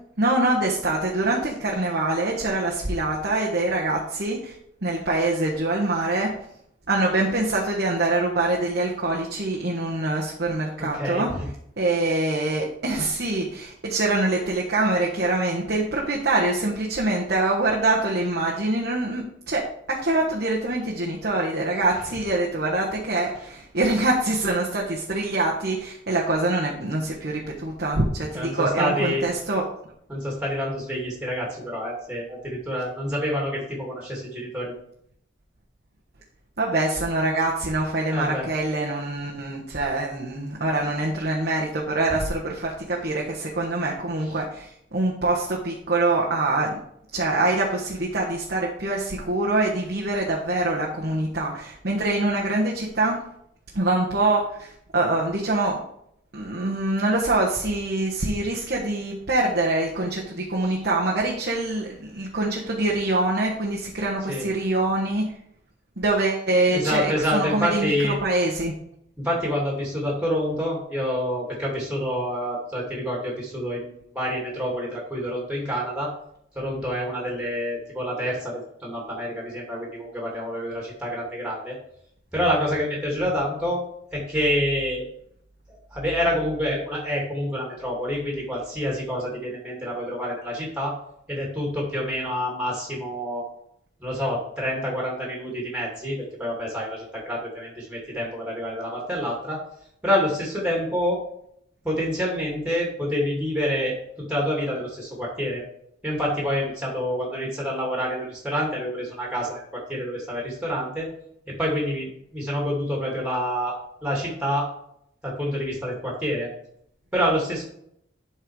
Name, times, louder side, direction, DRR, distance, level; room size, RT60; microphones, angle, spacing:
voice 1, 0.2-4.6 4.8-6.3 6.9-11.3 11.8-29.6 36.6-46.8 47.1-53.2 53.7-55.8 56.3-65.2 66.0-67.9 68.2-68.7, right 2 dB, 55° right, -3 dB, 1.4 m, -24 dB
voice 2, 10.9-11.5 21.9-22.0 28.3-29.2 30.1-34.7 38.1-38.5 44.2-44.4 60.6-60.8 64.3-64.5 66.7-68.2 69.2-76.1 76.5-81.7 82.3-83.8 84.1-85.0 85.7-90.9 91.3-93.4 94.0-99.6 100.0-101.2 101.8-104.0 104.3-105.6 106.0-111.1 111.5-114.7 115.2-116.5 117.1-117.6, equal, 5° right, -3 dB, 2.5 m, -27 dB
11.5 x 4.6 x 4.8 m, 0.72 s
head